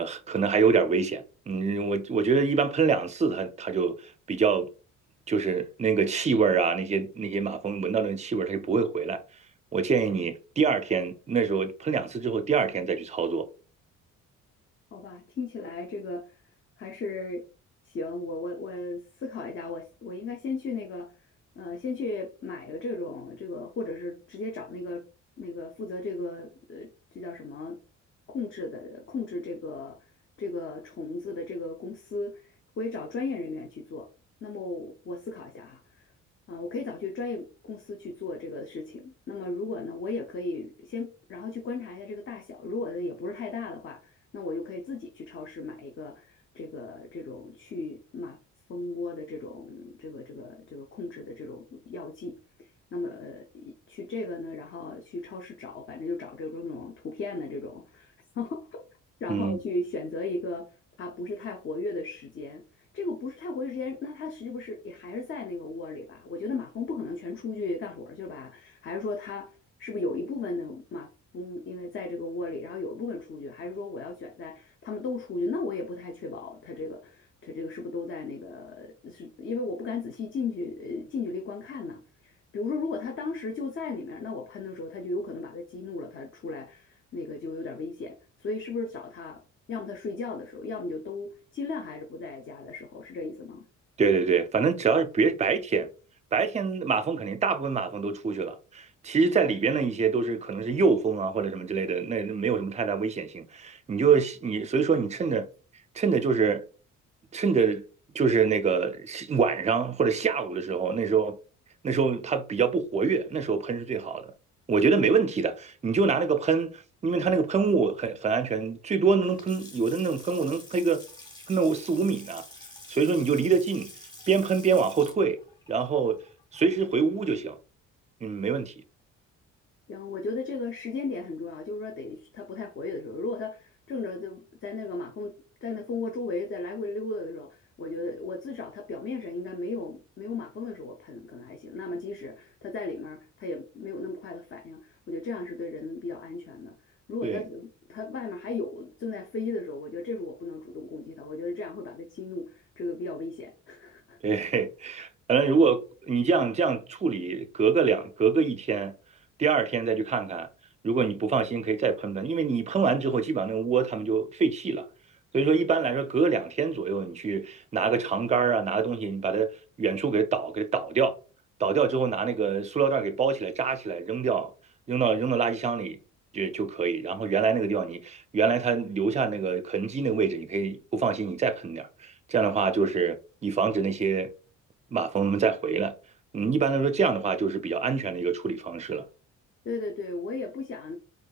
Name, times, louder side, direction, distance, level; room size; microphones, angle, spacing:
voice 1, 0.0-4.7 5.3-9.2 9.7-13.5 59.3-59.6 94.0-95.9 96.3-105.5 106.0-106.6 107.3-107.8 108.1-111.4 111.8-114.3 114.7-121.0 121.5-122.4 122.9-123.9 124.3-125.4 125.7-126.2 126.5-127.6 128.2-128.7 147.2-147.4 154.2-158.9 159.4-160.5 160.8-164.9 165.3-169.5 169.8-171.1 171.6-174.5 174.9-176.0 176.3-184.3 184.9-185.9 186.3-189.1, right 5 dB, 20° right, 0.4 m, -25 dB
voice 2, 14.9-16.4 16.8-17.4 17.8-21.1 21.6-25.0 25.4-27.8 28.3-30.1 30.4-34.1 34.4-36.1 36.5-48.4 48.7-58.8 59.2-60.7 61.0-93.7 129.9-135.3 135.6-154.2 189.6-190.9, left 3 dB, 40° left, 0.5 m, -36 dB
Water tap faucet / Sink (filling or washing) / Splash splatter, 119.1-127.2, left 1 dB, 15° left, 1.2 m, -48 dB
4.4 x 2.4 x 2.3 m
cardioid pair, 90°, 31 cm